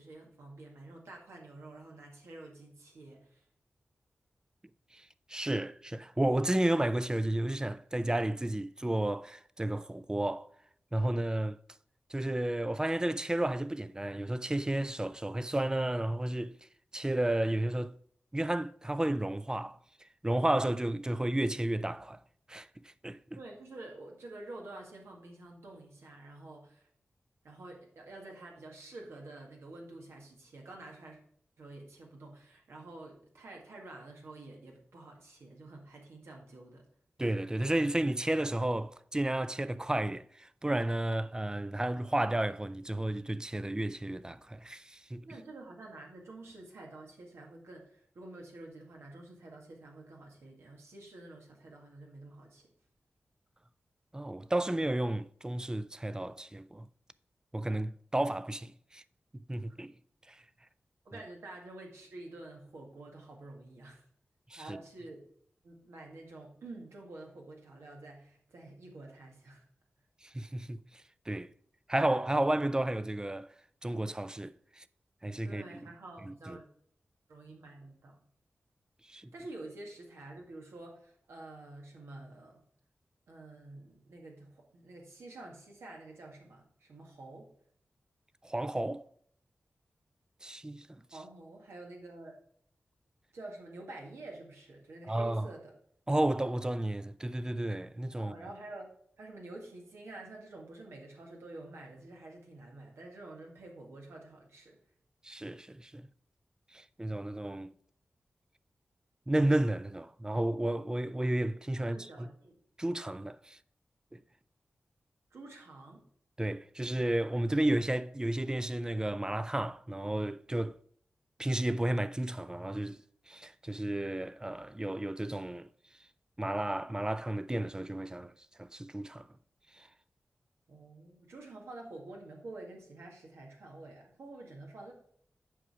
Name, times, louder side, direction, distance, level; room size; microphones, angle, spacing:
voice 1, 0.0-3.5 23.3-26.9 27.4-31.2 31.6-36.9 45.2-52.7 61.0-64.0 64.6-65.3 65.6-69.7 75.5-76.7 77.3-78.2 79.1-82.6 83.3-87.5 91.1-92.4 93.3-95.7 98.2-98.9 99.2-104.8 111.9-112.6 115.3-116.0 130.7-134.9, right 2 dB, 90° right, 1.9 m, -49 dB
voice 2, 4.9-10.5 10.9-11.6 12.1-16.6 16.9-17.9 18.3-22.2 22.5-23.4 37.2-45.3 54.1-56.9 57.5-59.0 59.5-59.9 60.3-60.4 64.5-64.8 70.2-71.5 71.9-73.5 73.8-74.8 75.2-75.8 76.3-76.6 79.1-79.3 88.4-89.1 90.4-91.0 95.1-95.5 96.1-98.3 105.2-106.1 106.7-107.7 109.3-112.3 112.8-113.6 114.1-114.2 116.4-120.8 121.4-123.0 123.3-125.7 126.4-128.3 128.6-129.3 129.7-129.9, right 1 dB, 15° right, 0.4 m, -32 dB
7.7 x 4.9 x 4.8 m
cardioid pair, 55°, 4 cm